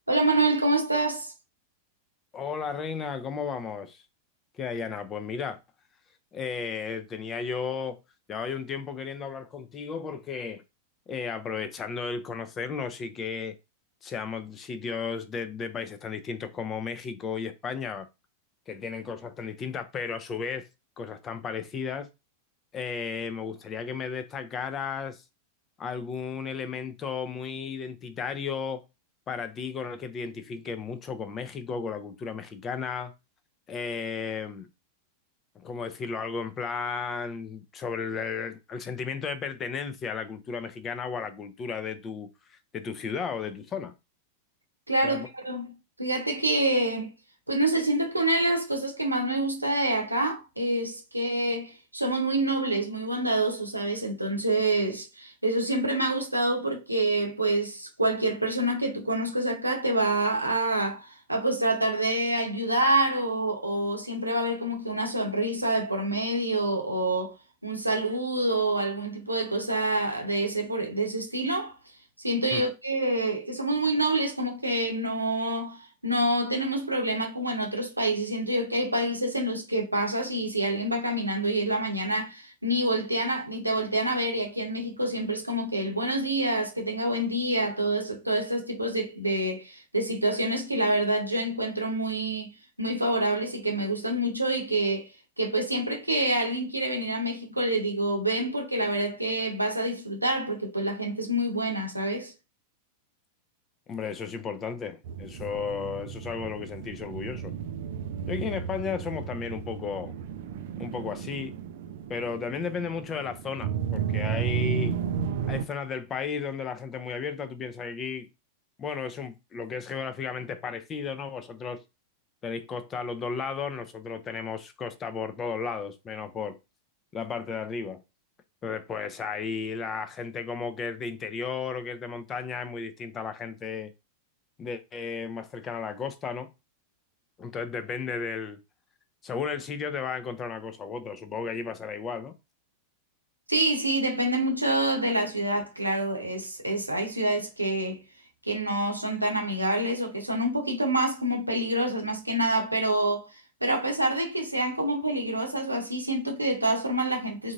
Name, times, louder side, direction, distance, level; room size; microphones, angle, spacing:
voice 1, 0.1-1.3 44.9-45.7 46.0-47.1 47.5-67.3 67.6-71.7 72.2-95.1 95.4-102.3 143.5-148.0 148.4-157.5, right 1 dB, 85° right, 0.8 m, -27 dB
voice 2, 2.3-4.0 4.6-5.6 6.3-8.0 8.3-10.6 11.1-13.6 14.0-18.1 18.7-20.7 21.0-22.1 22.7-25.2 25.8-28.8 29.3-33.1 33.7-34.7 35.6-43.9 45.0-45.3 72.5-72.6 103.9-107.6 108.3-110.1 110.8-111.6 112.1-115.0 115.5-118.3 118.8-121.8 122.4-126.6 127.1-128.0 128.6-133.9 134.6-136.5 137.4-138.6 139.2-142.3, left 5 dB, 25° left, 0.5 m, -34 dB
sound 1, 105.0-115.6, right 8 dB, 55° right, 0.4 m, -33 dB
3.6 x 2.7 x 2.5 m
figure-of-eight pair, 90°, 0 cm